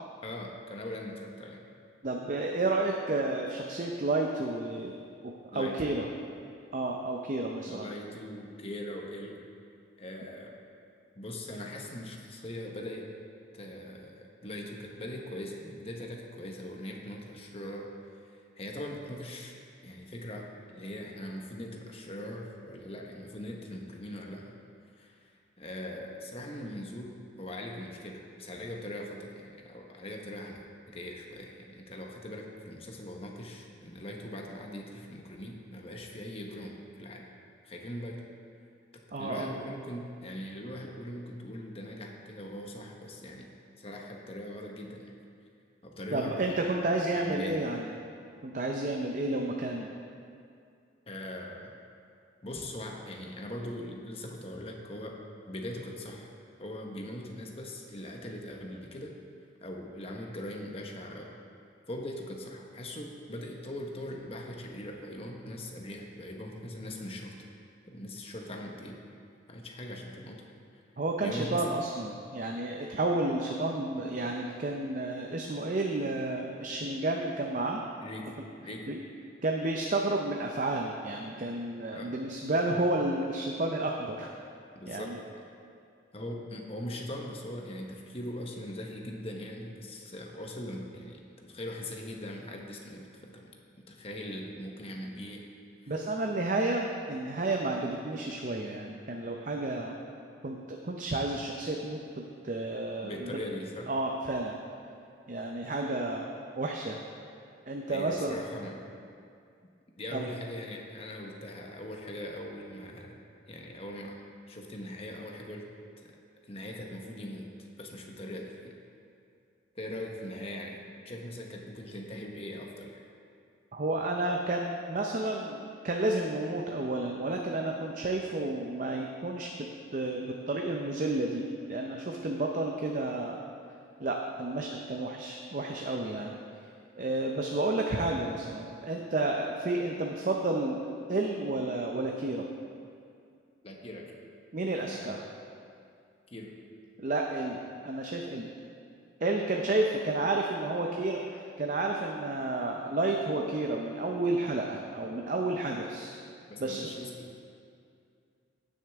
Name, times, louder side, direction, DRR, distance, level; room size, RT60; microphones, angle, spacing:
voice 1, 0.2-1.6 5.5-5.8 7.6-9.4 10.0-10.5 11.1-13.1 13.5-17.9 18.2-19.5 19.8-24.6 25.0-30.6 30.9-37.3 37.6-38.2 39.2-43.5 43.8-45.1 45.8-46.6 47.1-47.6 51.1-51.7 52.4-55.2 55.5-56.3 56.6-59.1 59.6-61.3 61.9-67.3 67.9-69.0 69.5-70.4 71.2-71.7 78.0-78.3 78.6-78.8 81.9-82.1 84.7-85.2 86.1-93.5 93.9-95.4 95.8-95.9 96.5-96.6 103.0-103.9 107.9-108.8 110.0-113.2 113.5-114.2 114.5-115.7 116.0-116.1 116.4-117.5 117.8-118.7 119.7-123.0 143.6-144.2 144.7-145.2 146.3-146.5 156.5-157.4, left 1 dB, 35° left, 1 dB, 1.0 m, -41 dB
voice 2, 2.0-5.0 5.2-6.1 6.7-7.9 39.1-39.5 46.1-47.9 48.4-49.9 71.0-77.8 78.9-79.0 79.4-84.3 84.9-85.2 95.9-100.0 100.4-103.3 103.9-104.6 105.3-106.3 106.6-107.0 107.7-108.4 110.1-110.3 123.7-129.5 129.9-133.4 134.0-136.4 137.0-142.5 144.5-145.2 147.0-148.5 149.2-156.2 156.6-156.9, right 2 dB, 45° right, 1 dB, 0.6 m, -31 dB
17.0 x 6.5 x 3.5 m, 2.4 s
head